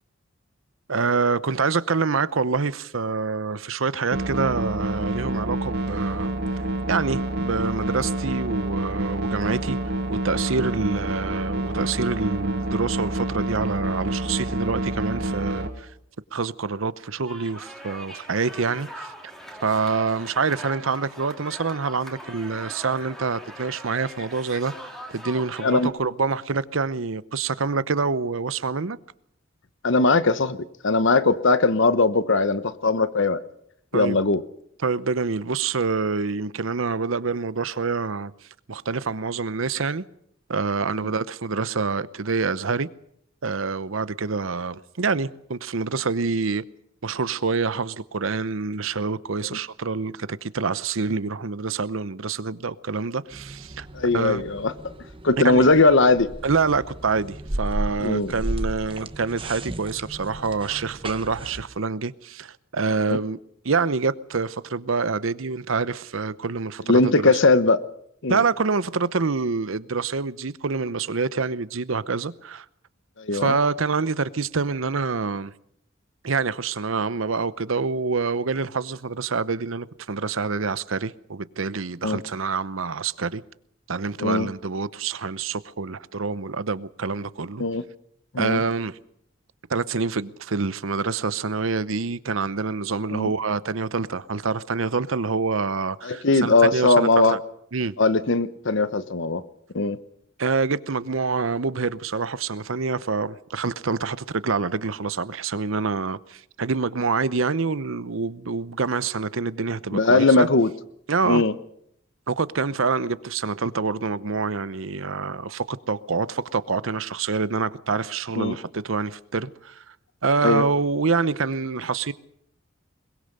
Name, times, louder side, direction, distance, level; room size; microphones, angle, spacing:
voice 1, 0.9-6.3 6.9-9.8 10.1-15.9 16.3-18.9 19.6-24.7 25.1-29.0 33.9-34.2 34.8-38.3 38.7-40.0 40.5-42.9 43.4-46.6 47.0-53.9 54.1-54.4 55.4-55.6 56.4-63.4 63.6-67.3 68.3-72.6 73.3-75.5 76.2-83.4 83.9-87.6 88.4-89.0 89.7-97.4 97.7-98.0 100.4-110.5 111.1-111.4 112.3-119.9 120.2-122.1, right 4 dB, 75° right, 0.8 m, -26 dB
sound 1, 4.1-15.7, right 1 dB, 55° right, 2.3 m, -27 dB
sound 2, 17.3-25.9, equal, ahead, 2.7 m, -41 dB
voice 2, 29.8-33.4 33.9-34.4 41.0-41.1 53.9-54.9 55.2-56.3 58.0-58.3 63.1-63.2 66.9-67.8 68.2-68.4 73.2-73.6 82.0-82.2 84.2-84.5 87.6-87.8 88.3-88.6 93.1-93.3 96.0-97.4 98.0-99.4 99.7-100.0 109.9-110.7 111.2-111.5 118.4-118.5 120.4-120.6, left 3 dB, 65° left, 1.1 m, -19 dB
sound 3, 53.3-61.6, right 1 dB, 25° right, 1.1 m, -34 dB
22.0 x 21.5 x 6.8 m
head